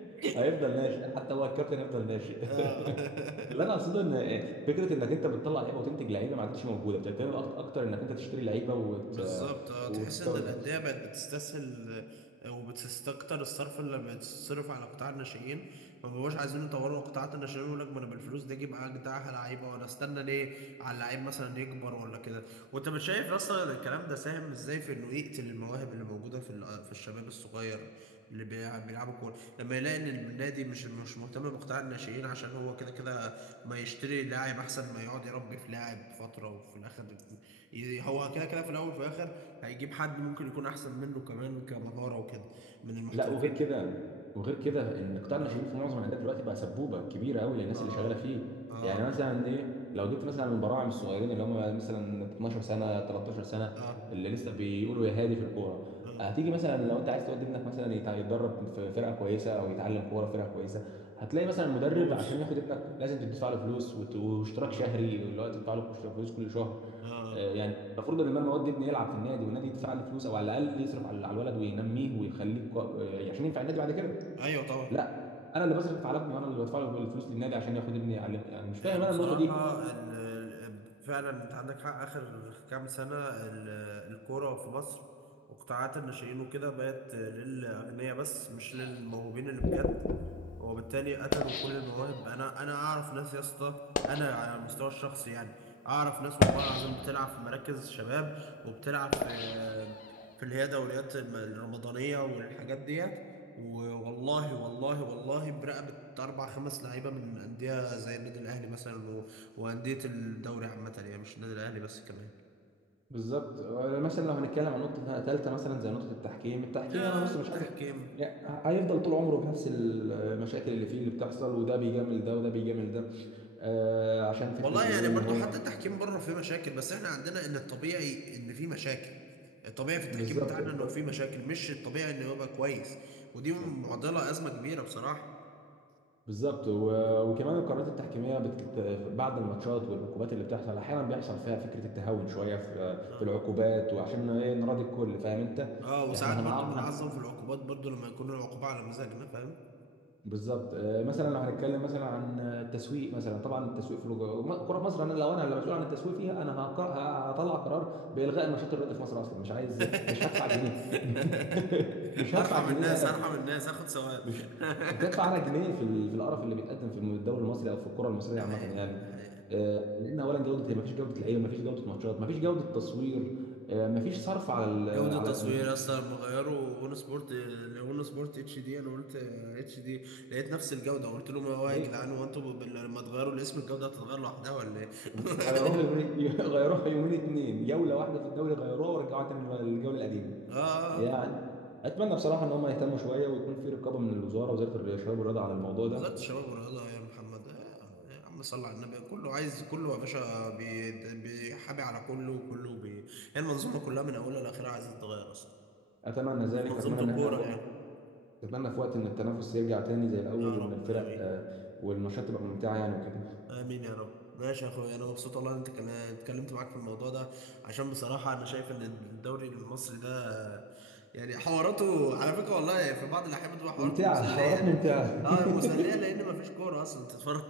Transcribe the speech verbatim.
هيفضل ناشئ، حتى هو الكابتن هيفضل ناشئ. اللي انا اقصده ان فكره انك انت بتطلع لعيبه وتنتج لعيبه ما عادش موجوده، بتعتمد أكت- اكتر انك انت تشتري لعيبه وت... بالظبط. اه تحس ان وتستورد. الانديه بقت بتستسهل آه، وبتستكتر الصرف اللي بتصرف على قطاع الناشئين. ما بقوش عايزين يطوروا قطاعات الناشئين، يقول لك ما انا بالفلوس دي اجيب اجدع لعيبه، وانا استنى ليه على اللعيب مثلا يكبر ولا كده. وانت مش شايف اصلا الكلام ده ساهم ازاي في انه يقتل المواهب اللي موجوده في ال- في الشباب الصغير اللي بيلعب- بيلعبوا كوره، لما يلاقي ان النادي مش مش مهتم بقطاع الناشئين عشان هو كده كده ما يشتري لاعب احسن ما يقعد يربي في لاعب فتره، وفي الاخر ي- هو كده كده في الاول وفي الاخر هيجيب حد ممكن يكون احسن منه كمان كمهاره وكده من لا وغير المحترفين. كده، وغير كده ان قطاع الناشئين في معظم الانديه دلوقتي بقى سبوبه كبيره قوي للناس اللي شغاله اه فيه. يعني اه مثلا ايه، لو جبت مثلا من البراعم الصغيرين اللي هم مثلا اتناشر سنه تلتاشر سنه اه اللي لسه بيقولوا يا هادي في الكوره، اه هتيجي مثلا لو انت عايز تودي ابنك مثلا يتع- يتدرب في فرقه كويسه او يتعلم كوره في فرقه كويسه، هتلاقي مثلا المدرب عشان ياخد ابنك لازم تدفع له فلوس وت- واشتراك شهري اللي هو تدفع له فلوس كل شهر. اه آه، يعني المفروض ان لما اودي ابني يلعب في النادي والنادي يدفع لي فلوس او على الاقل يصرف على على الولد وينميه ويخليه كو- آه، عشان ينفع النادي بعد كده. ايوه طبعا. لا، انا اللي بصرف على ابني وانا اللي بدفع له الفلوس للنادي عشان ياخد ابني يعلم، يعني مش فاهم انا النقطه دي. بصراحة ال- ال- فعلا انت عندك حق. اخر كام سنة ال- الكورة في مصر وقطاعات الناشئين وكده بقت للأغنياء بس، مش للموهوبين اللي بجد. وبالتالي قتلوا كل المواهب. انا انا اعرف ناس يا اسطى، انا على المستوى الشخصي يعني اعرف ناس والله العظيم بتلعب في مراكز شباب، وبتلعب في في اللي هي دوريات الم- الرمضانيه والحاجات ديت. والله والله والله برقبة أربع خمس لعيبة من أندية زي النادي الأهلي مثلا و... وأندية الدوري عامة، يعني مش النادي الأهلي بس كمان. بالظبط. مثلا لو هنتكلم عن نقطه ثالثه مثلا زي نقطه التحكيم، التحكيم انا آه بص مش عايز، التحكيم. يعني هيفضل طول عمره بنفس المشاكل اللي فيه اللي بتحصل، وده بيجامل ده وده بيجامل ده، آه عشان والله فكره ايه يعني ان برضو حتى هو. التحكيم بره فيه مشاكل، بس احنا عندنا ان الطبيعي ان فيه مشاكل. الطبيعي في التحكيم بالظبط. بتاعنا انه فيه مشاكل، مش الطبيعي انه يبقى كويس. ودي معضلة ازمة كبيرة بصراحة. بالظبط و- وكمان القرارات التحكيميه بت... بعد الماتشات والعقوبات اللي بتحصل احيانا بيحصل فيها فكره التهاون شويه في في اه العقوبات، وعشان ايه نراضي الكل، فاهم انت؟ اه وساعات احنا برضو هنعمل. بنعظم في العقوبات برضو لما يكون العقوبة على مزاجنا، فاهم. بالظبط. آه، مثلا لو هنتكلم مثلا عن التسويق مثلا، طبعا التسويق في الج- الكوره في مصر، انا لو انا اللي مسؤول عن التسويق فيها انا هق- ه- هطلع قرار بالغاء النشاط الرياضي في مصر اصلا، مش عايز، مش هدفع جنيه. مش هدفع ارحم الناس جنيه. ارحم الناس اخد ثواب. مش مش هدفع انا جنيه في ال- في القرف اللي بيتقدم في الدوري المصري او في الكره المصريه ده عامه حقيقة ده يعني. حقيقة. آه، لان اولا جوده، ما فيش جوده لعيبه، ما فيش جوده ماتشات، ما فيش جوده تصوير، آه، ما فيش صرف على ال- جودة على ما التصوير فيش. اصلا لما غيروا اون سبورت لاون سبورت اتش دي، انا قلت اتش دي لقيت نفس الجودة، قلت لهم هو يا ايوه، جدعان، هو انتوا بال- لما تغيروا الاسم الجودة هتتغير لوحدها ولا ايه؟ غيروها يومين، غيروها يومين اتنين، جوله واحده في الدوري غيروها ورجعوها تاني للجوله القديمه. اه يعني اتمنى بصراحه ان هم يهتموا شويه ويكون في رقابه من الوزاره، وزاره الشباب والرياضه على الموضوع وزارة ده. الشباب والرياضة يا محمد، آه يا عم صل على النبي، كله عايز كله يا باشا، بي- بيحابي على كله، وكله بي... هي المنظومة كلها من أولها لآخرها عايزة تتغير أصلا. اتمنى في ذلك، منظومة واتمنى ان احنا الكورة في يعني. اتمنى في وقت ان التنافس يرجع تاني زي الاول، يا وان رب الفرق آمين. آه، والماتشات تبقى ممتعه يعني وكده. آمين يا رب. ماشي يا أخويا، أنا مبسوط والله إن أنت كلا- اتكلمت معاك في الموضوع ده، عشان بصراحة أنا شايف إن الدوري المصري ده آه، يعني حواراته على فكرة والله في بعض الأحيان بتبقى حوارات ممتعه، مسلية. حوارات ممتعه. اه مسلية لأن مفيش كورة أصلا تتفرج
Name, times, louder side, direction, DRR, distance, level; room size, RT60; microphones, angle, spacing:
voice 1, 0.3-3.0 3.5-9.5 9.9-10.6 43.1-44.0 44.3-48.4 48.8-53.7 54.1-55.9 56.2-67.0 67.3-74.2 74.9-75.1 75.5-79.5 113.1-117.7 118.1-123.2 123.6-125.5 130.1-130.9 133.6-133.7 136.3-145.8 146.1-146.9 150.2-160.7 161.0-161.1 161.5-161.9 162.2-163.1 164.2-164.4 165.0-169.0 169.5-173.3 173.7-175.6 181.7-181.8 185.1-190.3 190.9-191.4 191.8-196.0 206.0-207.3 208.4-213.2 223.8-225.7, right 1 dB, 30° right, 4 dB, 1.0 m, -32 dB
voice 2, 2.4-3.7 9.1-43.6 45.4-45.6 47.7-48.2 48.7-49.2 53.8-54.0 56.0-56.2 61.9-62.3 64.6-64.9 67.0-67.4 74.4-74.9 78.8-84.9 85.7-90.0 90.6-93.8 94.0-95.5 95.8-99.9 100.4-103.2 103.6-112.3 116.9-118.1 124.6-129.0 129.6-135.2 143.1-143.3 145.8-149.6 159.8-160.6 160.9-161.6 162.1-165.1 168.4-169.3 174.9-185.8 190.5-191.1 195.9-205.4 206.5-207.6 210.4-211.2 213.5-214.1 214.3-224.7 225.2-227.4, right 4 dB, 90° right, 9 dB, 0.7 m, -36 dB
sound 1, 88.7-92.4 93.1-93.3 93.8-94.3 95.1-95.3 96.2-97.3 97.8-100.3, left 3 dB, 45° left, 0.5 m, -34 dB
25.5 x 11.5 x 3.5 m, 2.3 s
head